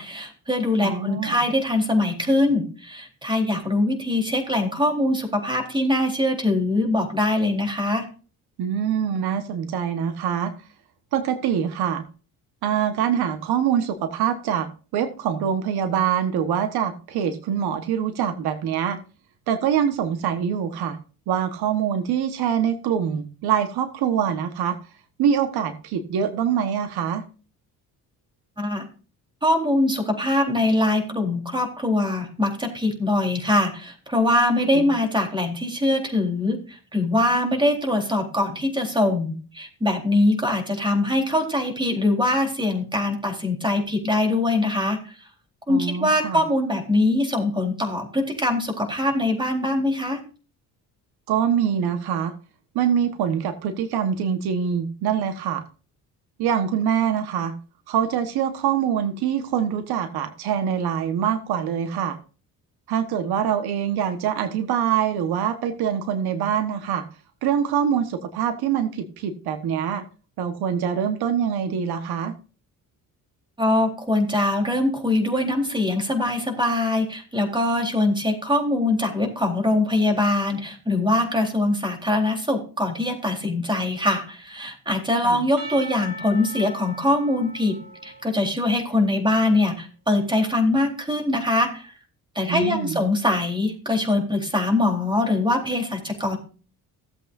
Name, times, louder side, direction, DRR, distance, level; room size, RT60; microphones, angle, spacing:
voice 1, 0.0-8.0 28.6-28.9 29.4-45.3 45.7-50.2 73.6-87.8 88.0-91.9 92.3-96.4, left 1 dB, 10° right, 3 dB, 3.9 m, -23 dB
voice 2, 0.8-1.4 8.6-10.5 11.1-12.0 12.6-14.7 14.9-19.0 19.5-21.0 21.3-24.8 25.2-27.2 34.7-34.9 45.7-46.4 51.3-52.3 52.7-55.6 56.4-57.5 57.9-62.2 62.9-67.1 67.4-70.0 70.4-72.3 85.2-85.4 92.5-93.0, right 8 dB, 85° right, 9 dB, 1.4 m, -24 dB
Percussion / Church bell, 85.6-89.2, equal, 60° right, 3.5 m, -39 dB
16.5 x 8.2 x 2.7 m, 0.36 s
cardioid pair, 90°, 38 cm